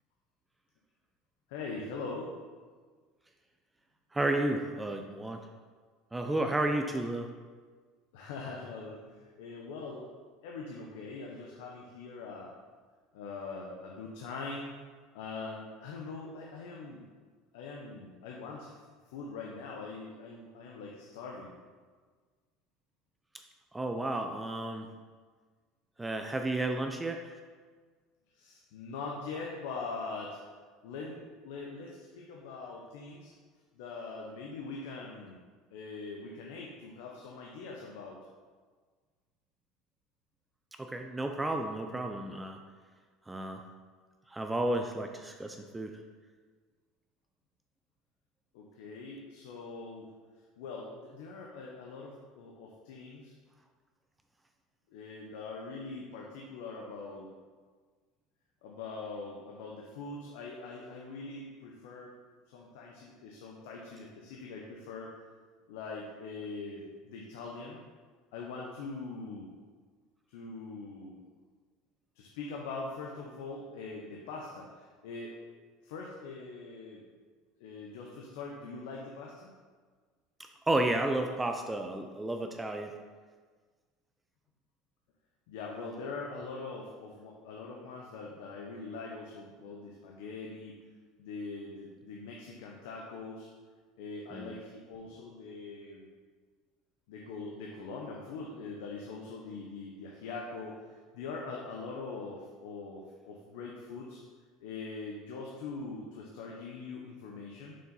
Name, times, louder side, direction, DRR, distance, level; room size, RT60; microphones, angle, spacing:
voice 1, 1.5-2.3 8.1-10.1 10.4-12.5 13.1-14.8 15.1-17.1 17.5-18.8 19.1-21.5 28.3-30.4 30.8-33.3 33.7-35.4 35.7-38.2 48.5-50.1 50.6-53.3 54.9-57.3 58.6-62.1 62.5-65.2 65.7-67.8 68.3-69.5 70.3-71.2 72.1-75.4 75.8-77.0 77.6-79.5 85.5-90.8 91.2-93.5 94.0-96.1 97.1-104.2 104.6-107.8, left 3 dB, 80° left, -1 dB, 0.8 m, -42 dB
voice 2, 4.1-5.4 6.1-7.3 23.7-24.9 26.0-27.2 40.8-42.6 43.3-43.6 44.3-46.0 80.7-82.9 94.3-94.5, right 1 dB, 10° right, 4 dB, 0.4 m, -32 dB
6.2 x 4.4 x 4.0 m, 1.5 s
supercardioid pair, 105°, 0 cm